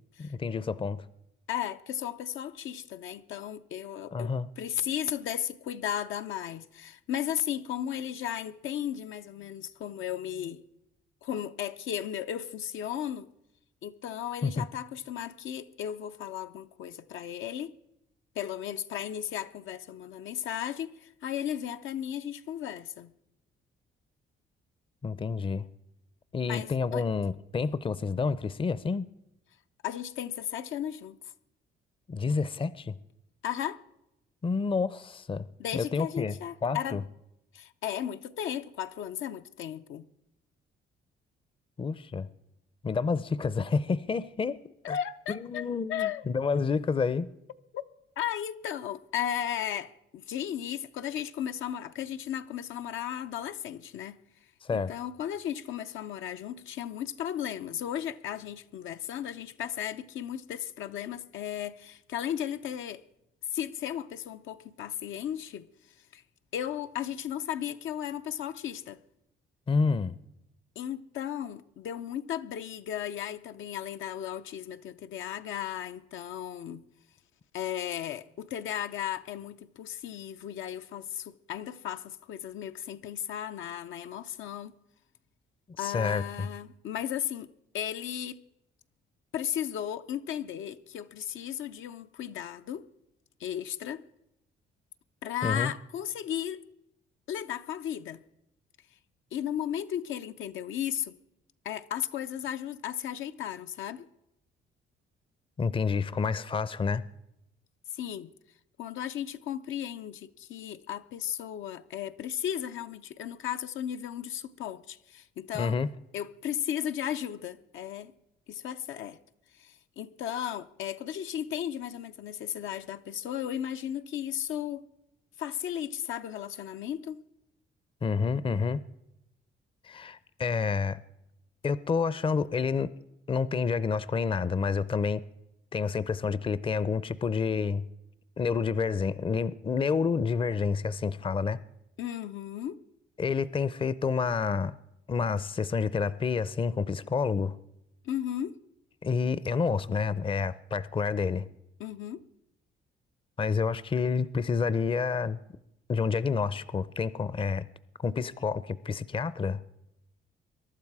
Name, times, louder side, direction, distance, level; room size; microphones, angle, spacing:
voice 1, 0.2-1.1 4.1-4.5 14.4-14.6 25.0-25.7 26.3-29.1 32.1-33.0 34.4-35.5 35.7-37.0 41.8-42.3 42.8-44.6 44.9-45.0 45.3-47.3 54.6-54.9 69.7-70.2 85.8-86.5 95.4-95.7 105.6-107.0 115.5-115.9 128.0-128.8 129.8-131.0 131.6-132.9 133.3-135.3 135.7-137.9 138.4-141.6 143.2-144.8 145.1-147.6 149.0-151.5 153.4-155.4 155.9-157.7 158.0-159.6, left 5 dB, 25° left, 0.5 m, -29 dB
voice 2, 1.5-10.6 11.2-13.3 13.8-17.8 18.4-23.1 26.4-27.1 29.8-31.3 33.4-33.8 35.6-37.0 37.5-40.1 44.8-46.6 47.7-47.8 48.2-54.2 54.7-63.0 63.5-65.7 66.1-66.2 66.5-69.0 70.8-76.8 77.5-84.8 85.8-88.4 89.3-92.9 93.4-94.0 95.2-96.7 97.3-98.2 99.3-101.2 101.6-104.1 107.9-108.3 108.8-115.8 116.1-118.1 118.5-119.2 119.6-124.9 125.4-127.2 142.0-142.8 148.0-148.6 151.8-152.2, left 10 dB, 80° left, 0.6 m, -35 dB
22.5 x 11.5 x 4.8 m
cardioid pair, 90°, 20 cm